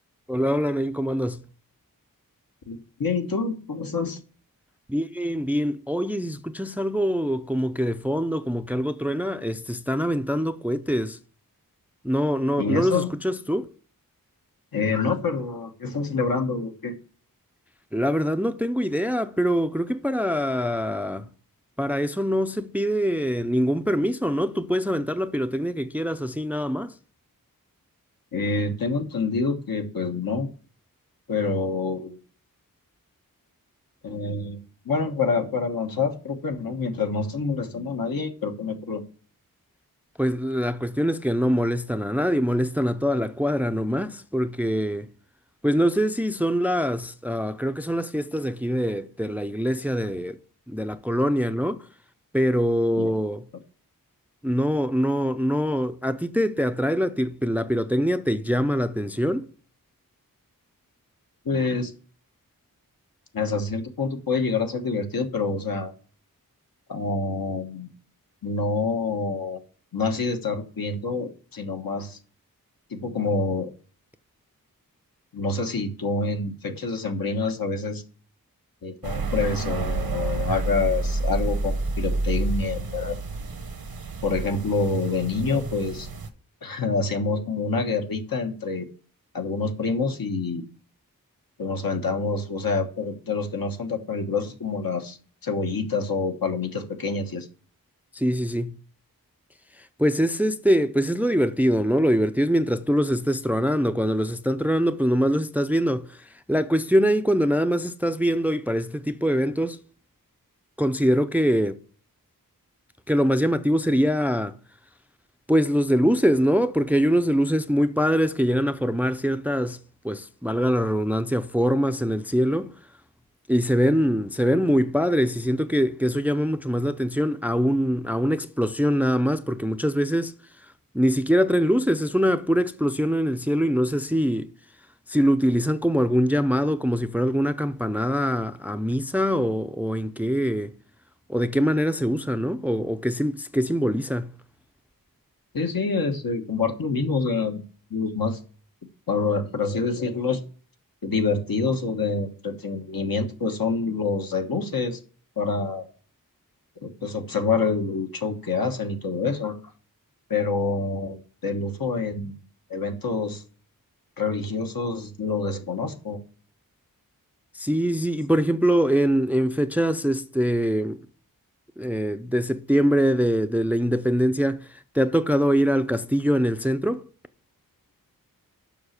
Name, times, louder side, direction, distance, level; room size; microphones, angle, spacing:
voice 1, 0.3-1.4 4.9-11.2 12.0-13.7 17.9-21.3 21.8-26.9 40.2-45.1 45.6-50.4 50.7-51.8 52.3-53.4 54.4-59.5 98.1-98.8 100.0-109.8 110.8-111.8 113.1-114.6 115.5-119.8 120.0-122.7 123.5-130.3 130.9-134.5 135.1-140.7 141.3-144.3 167.5-171.0 171.8-177.0, equal, 5° right, 0.5 m, -23 dB
voice 2, 2.7-4.2 12.6-13.1 14.7-17.0 28.3-30.5 31.3-32.2 34.0-34.6 34.8-39.0 53.0-53.1 61.4-61.9 63.3-65.9 66.9-67.9 68.4-69.6 69.9-72.2 72.9-73.7 75.3-78.0 78.8-83.2 84.2-86.1 86.6-88.9 89.3-90.6 91.6-95.2 95.4-97.5 145.5-147.6 147.9-148.4 149.1-150.4 151.0-155.0 155.4-155.9 156.8-159.6 160.3-162.4 162.7-163.4 164.2-166.2, left 4 dB, 70° left, 1.3 m, -27 dB
sound 1, 79.0-86.3, right 3 dB, 75° right, 1.1 m, -29 dB
7.2 x 5.9 x 6.5 m
wide cardioid pair, 75°, 36 cm